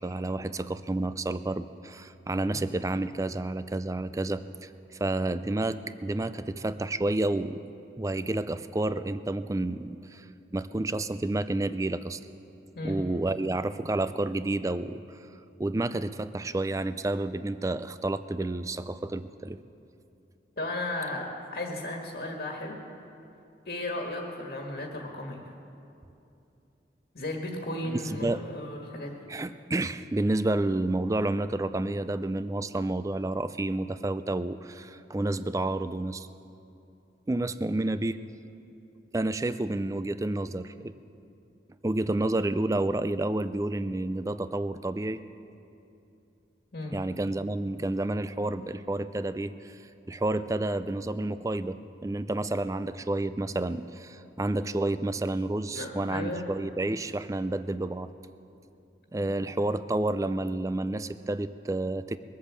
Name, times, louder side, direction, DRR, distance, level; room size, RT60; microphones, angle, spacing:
voice 1, 0.0-4.7 5.0-7.6 8.0-10.3 10.5-12.2 12.8-15.0 15.6-19.6 27.9-28.5 29.3-36.3 37.3-38.2 39.1-40.9 41.8-45.2 46.9-49.8 50.1-58.1 59.1-62.2, right 2 dB, 20° right, 13 dB, 0.4 m, -30 dB
voice 2, 20.6-22.8 23.6-25.5 27.1-29.2 46.7-47.0 55.7-56.4, left 1 dB, 60° left, 1 dB, 1.7 m, -35 dB
21.0 x 8.6 x 7.4 m, 2.8 s
head